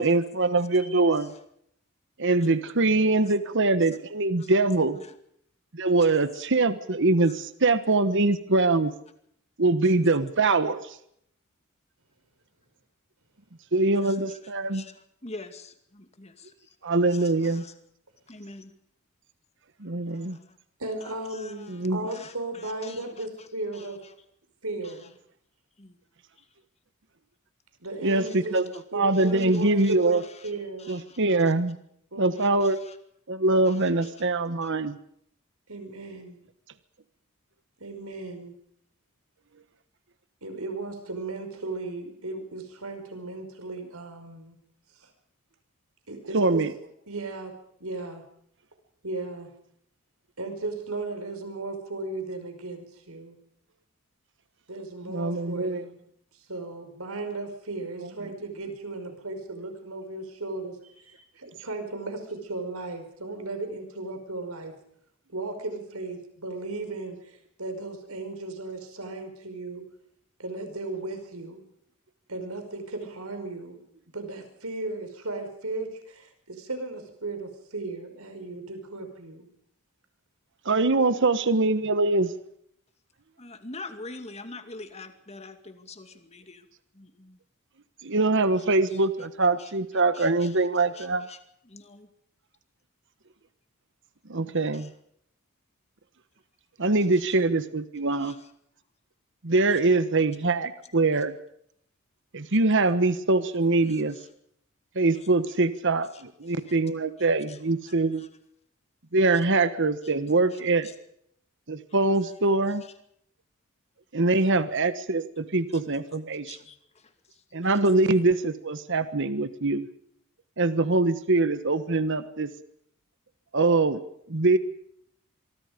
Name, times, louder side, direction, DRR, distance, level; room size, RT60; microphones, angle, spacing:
voice 1, 0.0-1.3 2.2-5.0 5.7-8.9 9.6-10.8 13.7-14.9 16.8-17.6 19.8-20.4 21.7-22.1 28.0-28.7 28.9-30.2 30.9-31.8 32.2-32.8 33.3-35.0 46.3-46.7 55.1-55.8 80.6-82.3 88.0-91.3 94.3-94.9 96.8-98.3 99.4-101.4 102.3-104.2 104.9-108.2 109.1-110.9 111.7-112.8 114.1-116.6 117.5-119.9 120.6-122.5 123.5-124.0 124.3-124.6, right 3 dB, 55° right, 12 dB, 1.2 m, -23 dB
voice 2, 0.7-1.0 20.8-24.0 24.6-25.1 27.8-28.5 28.9-30.9 32.1-32.7 35.7-36.4 37.8-38.5 40.4-44.6 45.0-45.1 46.1-46.7 47.1-47.6 47.8-48.2 49.0-49.5 50.4-53.4 54.7-56.0 56.3-64.7 65.3-69.8 70.4-71.6 72.3-73.8 74.1-79.5, right 2 dB, 80° right, 6 dB, 5.4 m, -36 dB
voice 3, 13.9-14.4 14.7-16.8 17.1-17.7 18.3-18.7 20.1-20.6 21.0-23.5 23.7-24.1 24.8-25.1 25.8-26.0 26.4-26.5 28.1-28.3 28.7-28.8 29.1-30.5 30.8-31.2 32.3-33.0 33.6-34.1 83.4-86.7 86.9-87.4 88.9-89.0 89.6-89.7 90.1-90.7 90.9-92.1 94.3-94.9 97.1-97.2 98.1-98.5 99.7-99.8 103.8-104.3 105.1-105.6 106.1-106.7 107.2-108.3 110.0-110.1 110.5-110.9 112.8-112.9 115.7-115.8 116.5-117.4 117.7-117.8, left 3 dB, 30° left, 8 dB, 2.4 m, -47 dB
25.5 x 23.5 x 5.2 m, 0.70 s
head